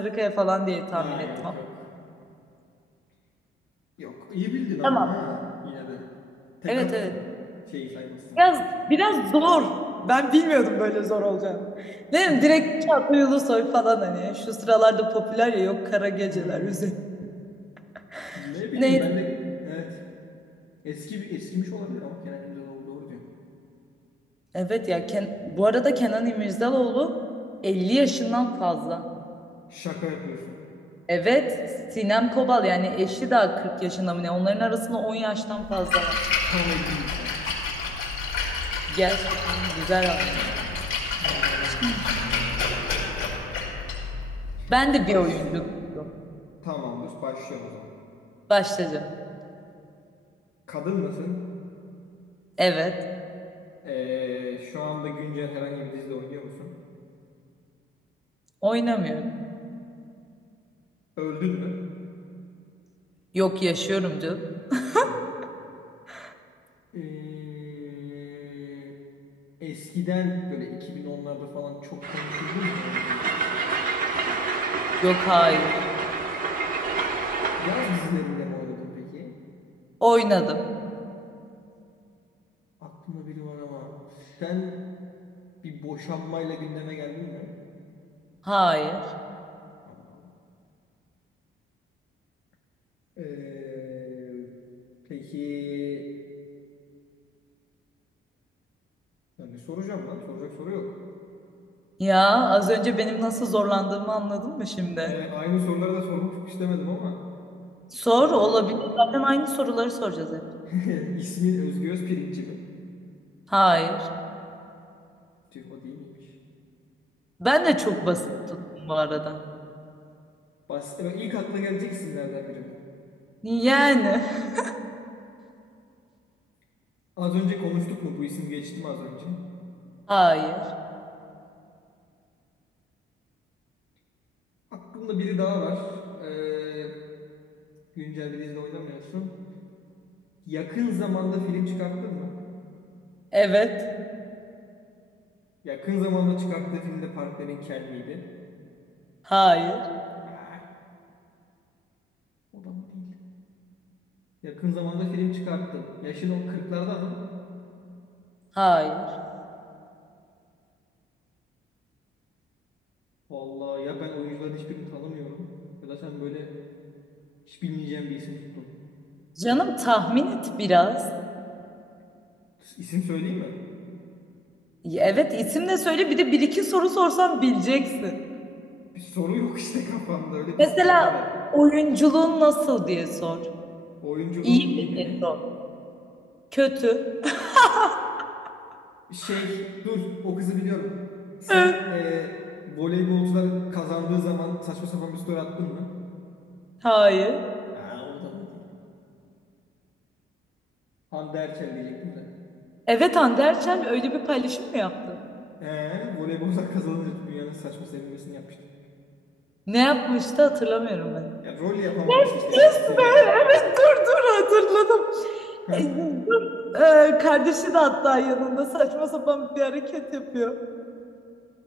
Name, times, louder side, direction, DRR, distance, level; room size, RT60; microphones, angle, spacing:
voice 1, 0.0-1.5 4.8-5.1 6.7-7.1 8.4-16.9 18.1-18.5 18.7-19.0 24.5-27.1 27.6-29.0 31.1-31.6 31.9-36.2 38.9-40.5 41.8-42.0 44.7-45.6 45.9-46.1 48.5-49.1 52.6-53.0 58.6-59.3 63.3-64.4 64.7-65.2 66.1-66.3 75.0-75.8 80.0-80.6 88.5-89.0 102.0-105.1 107.9-110.4 113.5-114.1 117.4-118.2 118.8-119.4 123.4-124.7 130.1-130.6 143.3-143.8 149.3-149.8 158.6-159.1 169.4-171.0 174.8-178.2 180.6-181.1 181.5-183.4 184.4-184.6 185.0-185.4 186.5-188.0 191.5-191.7 196.8-197.4 202.9-205.2 209.7-211.2 212.1-216.5 216.7-220.5, equal, ahead, 6 dB, 0.8 m, -21 dB
voice 2, 0.9-1.9 4.0-6.1 6.6-7.1 7.7-8.4 12.2-12.5 16.3-16.9 18.3-19.3 19.6-20.0 20.8-23.2 29.7-30.6 36.5-37.4 40.1-40.6 41.2-41.9 44.6-44.7 45.1-45.4 46.6-47.9 50.7-51.5 53.8-56.7 61.2-61.8 64.9-65.2 66.9-69.0 69.6-73.4 77.6-79.3 82.8-84.8 85.6-87.5 89.9-90.3 93.2-94.5 95.1-96.1 99.4-100.9 105.0-107.2 108.2-108.8 110.7-112.6 115.5-116.4 118.6-118.7 120.7-122.8 127.2-129.5 134.7-137.0 138.0-139.3 140.5-142.4 145.6-148.3 150.2-150.7 152.5-153.2 154.4-157.2 163.3-165.5 165.8-166.5 167.5-168.7 172.6-173.6 178.9-181.3 184.0-185.2 189.1-191.0 191.4-192.4 192.7-196.0 197.7-198.7 201.1-202.3 205.6-208.5 211.4-213.2 215.7-216.0, left 6 dB, 70° left, 2 dB, 0.8 m, -31 dB
Splash splatter, 35.6-45.5, left 4 dB, 90° left, 2.3 m, -28 dB
Train, 72.0-78.1, right 4 dB, 45° right, 1.1 m, -27 dB
18.0 x 13.0 x 2.3 m, 2.6 s
cardioid pair, 90°, 20 cm